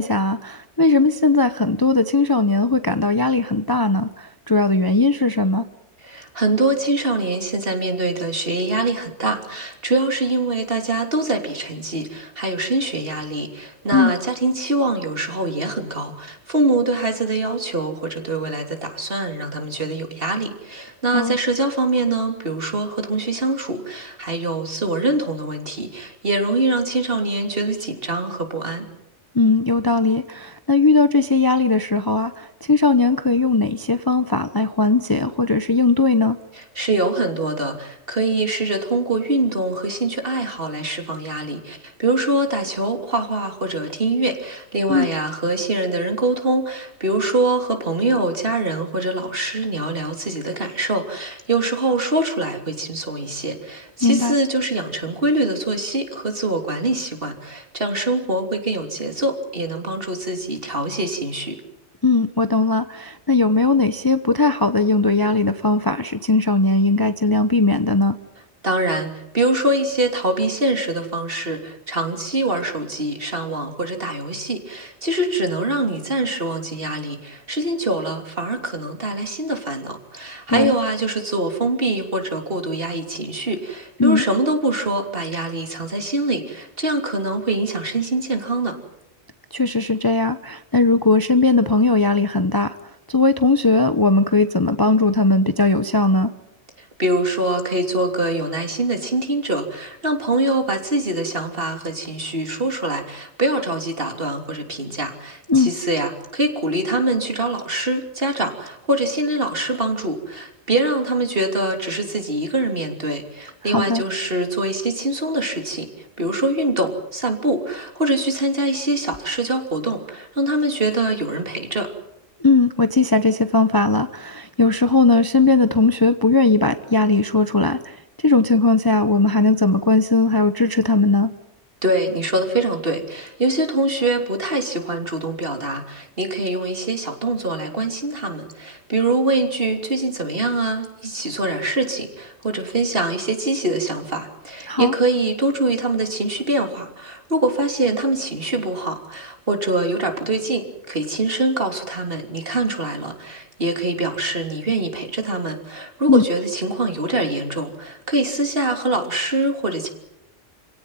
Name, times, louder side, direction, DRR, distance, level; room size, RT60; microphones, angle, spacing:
voice 1, 0.0-5.6 13.9-14.1 21.1-21.4 29.3-36.4 44.9-45.1 54.0-54.3 62.0-68.1 80.5-80.7 84.0-84.2 89.5-92.8 93.1-96.3 105.5-105.7 113.7-114.0 122.4-127.9 128.2-131.3 144.7-144.9 156.1-156.2, left 3 dB, 20° left, 10 dB, 0.8 m, -18 dB
voice 2, 6.0-28.8 36.5-61.6 68.6-69.1 69.3-88.7 96.8-121.9 131.8-159.9, right 2 dB, 50° right, 4 dB, 3.4 m, -23 dB
28.0 x 17.0 x 9.1 m, 0.87 s
omnidirectional pair, 1.2 m